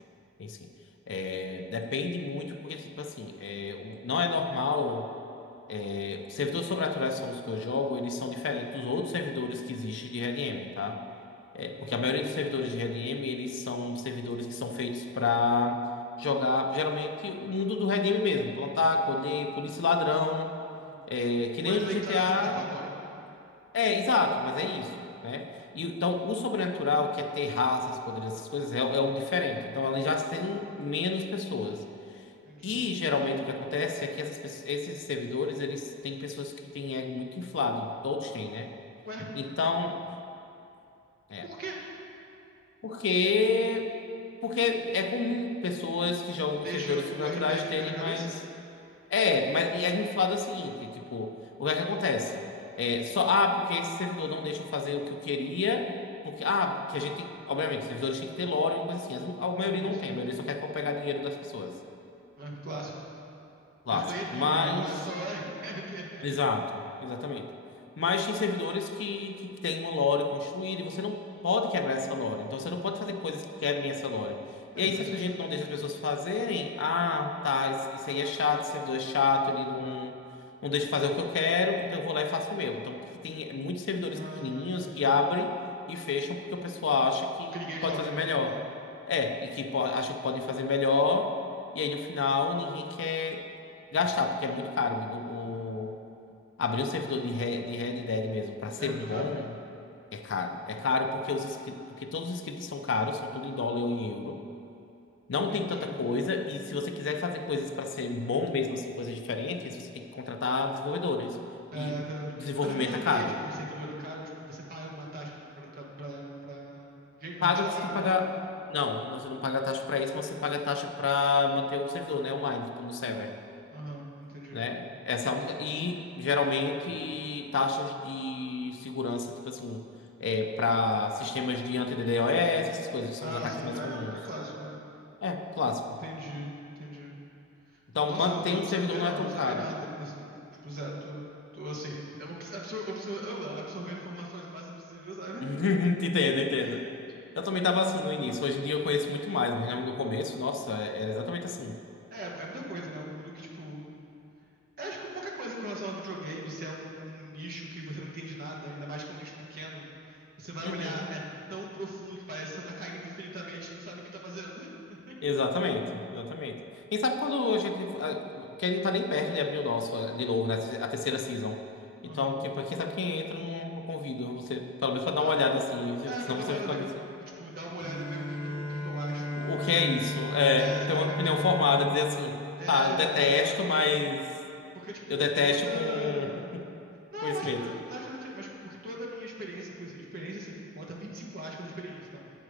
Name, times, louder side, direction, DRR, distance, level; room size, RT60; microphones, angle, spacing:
voice 1, 1.1-5.1 5.7-11.0 11.5-15.8 16.2-20.5 21.1-22.6 23.7-25.0 25.2-25.5 25.7-31.8 32.6-38.7 39.3-40.0 41.3-41.4 42.8-43.9 44.4-48.3 49.1-51.3 51.6-52.4 52.8-55.9 56.2-61.7 63.9-64.1 64.3-64.9 66.2-67.5 68.0-74.4 74.8-80.2 80.6-83.0 83.2-85.6 85.9-87.5 87.8-88.6 89.1-91.3 91.7-93.4 93.9-95.9 96.6-99.5 100.1-104.4 105.3-111.4 111.7-111.9 112.4-113.3 117.4-118.3 118.7-123.3 124.5-129.8 130.2-134.2 135.2-136.0 137.9-139.7 145.4-146.9 147.4-151.8 160.6-161.0 165.2-166.6 166.9-171.6 172.0-176.9 179.4-182.4 182.7-184.3 185.1-186.6 187.2-187.6, left 4 dB, 75° left, 6 dB, 0.5 m, -29 dB
voice 2, 21.6-23.0 32.5-32.8 39.0-39.3 41.4-41.8 46.6-48.3 59.6-60.2 62.4-63.0 63.9-66.3 66.6-66.7 74.7-75.4 84.0-85.1 87.5-88.7 98.8-99.3 105.5-105.9 111.7-118.1 123.7-124.6 126.9-127.0 133.2-134.8 136.0-137.1 138.0-145.4 146.6-146.9 152.1-153.9 154.8-161.2 161.5-165.1 172.0-172.4 175.1-175.3 176.1-179.9 180.6-181.7 182.6-183.7 184.7-186.7 187.1-192.2, right 1 dB, 50° right, -2 dB, 1.1 m, -39 dB
Bowed string instrument, 177.8-183.7, left 1 dB, 30° left, 0.6 m, -35 dB
8.6 x 4.9 x 4.8 m, 2.7 s
head